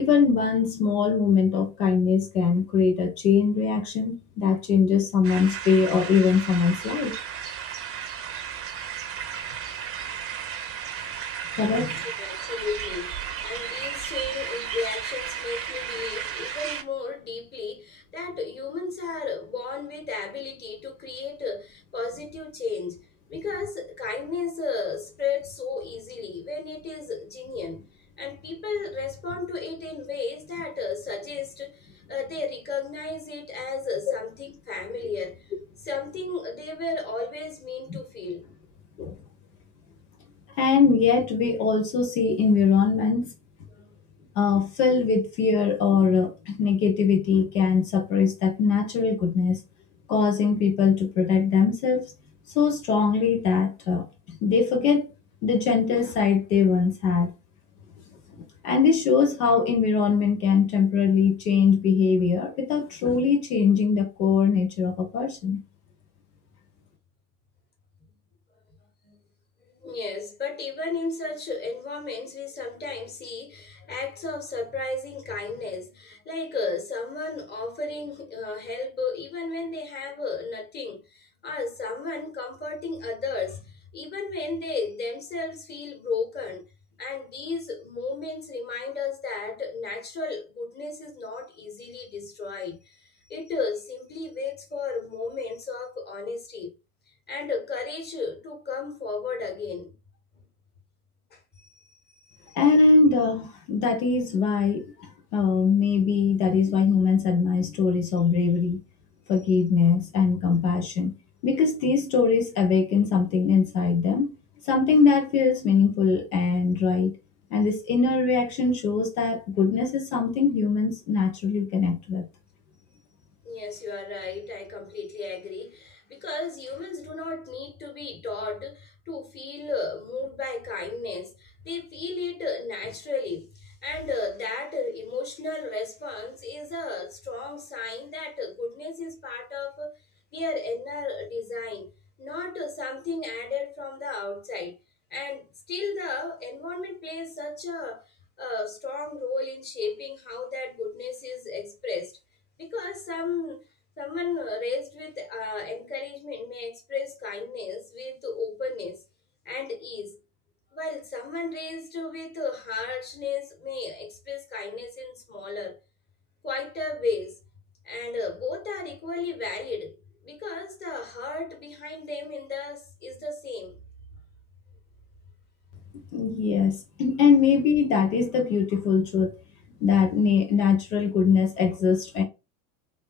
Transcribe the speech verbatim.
Even one small moment of kindness can create a chain reaction that changes someone's day or even someone's life. Correct? Absolutely. And these chain reactions make me believe even more deeply that humans are born with the ability to create uh, positive change because kindness uh, spreads so easily when it is genuine and people respond to it in ways that uh, suggest uh, they recognize it as uh, something familiar, something they were always meant to feel. And yet, we also see environments uh, filled with fear or uh, negativity can suppress that natural goodness, causing people to protect themselves so strongly that uh, they forget the gentle side they once had. And this shows how environment can temporarily change behavior without truly changing the core nature of a person. Yes, but even in such environments, we sometimes see acts of surprising kindness, like uh, someone offering uh, help uh, even when they have uh, nothing, or someone comforting others even when they themselves feel broken. And these moments remind us that natural goodness is not easily destroyed. It uh, simply waits for moments of honesty and courage to come forward again. And uh, that is why, uh, maybe that is why humans admire stories of bravery, forgiveness, and compassion. Because these stories awaken something inside them, something that feels meaningful and right. And this inner reaction shows that goodness is something humans naturally connect with. Yes, you are right. I completely agree. Because humans do not need to be taught to feel uh, moved by kindness, they feel it uh, naturally. And uh, that uh, emotional response is a strong sign that uh, goodness is part of uh, their inner design, not uh, something added from the outside. And still, the environment plays such a, a strong role in shaping how that goodness is expressed because some someone raised with uh, encouragement may express kindness with openness and ease while someone raised with harshness may express kindness in smaller quieter ways and uh, both are equally valid because the heart behind them in the is the same. Yes, and maybe that is the beautiful truth that na- natural goodness exists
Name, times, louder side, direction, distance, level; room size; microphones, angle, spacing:
voice 1, 0.0-7.1 11.6-12.0 39.0-39.1 40.6-43.3 44.4-49.6 50.1-52.0 52.5-55.1 55.4-57.3 58.6-65.6 102.5-104.8 105.3-108.8 109.3-111.1 111.4-114.3 114.7-117.1 117.5-122.3 176.1-179.3 179.8-182.2, left 5 dB, 80° left, 1.2 m, -22 dB
sound 1, 5.2-16.8, right 8 dB, 30° right, 0.6 m, -34 dB
voice 2, 10.9-11.2 12.2-23.0 23.3-27.8 28.2-35.5 35.8-38.4 43.7-43.9 69.0-69.2 69.8-86.6 87.0-96.7 97.3-99.9 101.3-102.6 123.4-139.9 140.3-141.9 142.2-144.8 145.1-152.1 152.6-153.6 154.0-159.0 159.4-160.2 160.7-165.8 166.4-167.4 167.8-170.0 170.2-173.8, left 4 dB, 20° left, 1.3 m, -34 dB
3.5 x 2.7 x 2.3 m
hypercardioid pair, 90°, 45 cm